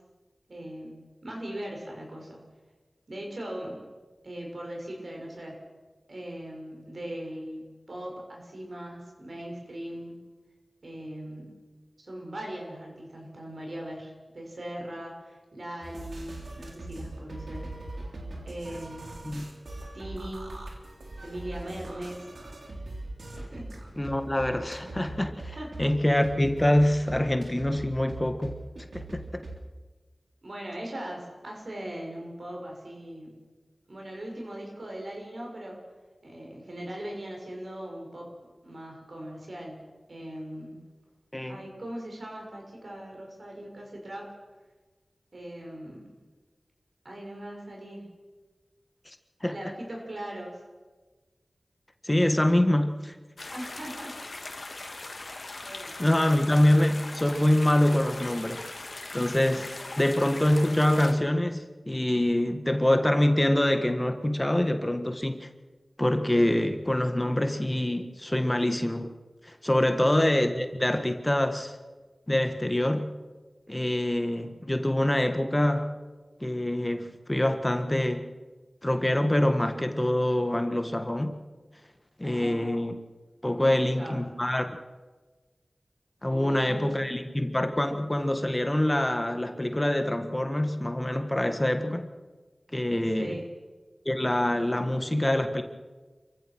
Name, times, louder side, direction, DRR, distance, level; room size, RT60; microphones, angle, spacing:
voice 1, 0.5-2.4 3.1-3.9 4.2-5.7 6.1-10.2 10.8-11.6 12.0-17.9 18.5-19.1 19.9-20.6 21.2-22.3 23.4-23.7 25.6-25.7 30.4-33.5 33.9-35.8 36.2-38.3 38.6-40.8 41.5-44.3 45.3-46.1 47.0-48.1 49.5-50.6 53.5-54.2 55.5-56.0 69.8-70.0 82.2-82.5 83.6-84.2 86.3-87.0 93.2-93.5, right 1 dB, 65° right, 0 dB, 6.5 m, -39 dB
sound 1, 15.8-29.6, right 2 dB, 80° right, 3.5 m, -41 dB
voice 2, 24.0-28.5 28.9-29.2 41.3-41.6 49.4-49.5 52.0-53.2 56.0-58.7 59.1-65.5 66.0-69.1 69.4-71.8 72.3-73.1 73.7-75.9 76.4-78.3 78.8-81.4 82.2-83.0 83.4-84.6 86.2-92.1 92.7-93.4 94.1-95.6, left 1 dB, 20° left, 6 dB, 1.6 m, -25 dB
sound 2, 53.4-61.1, left 2 dB, 65° left, 2.2 m, -40 dB
27.5 x 15.0 x 6.2 m, 1.3 s
wide cardioid pair, 50°, 0 cm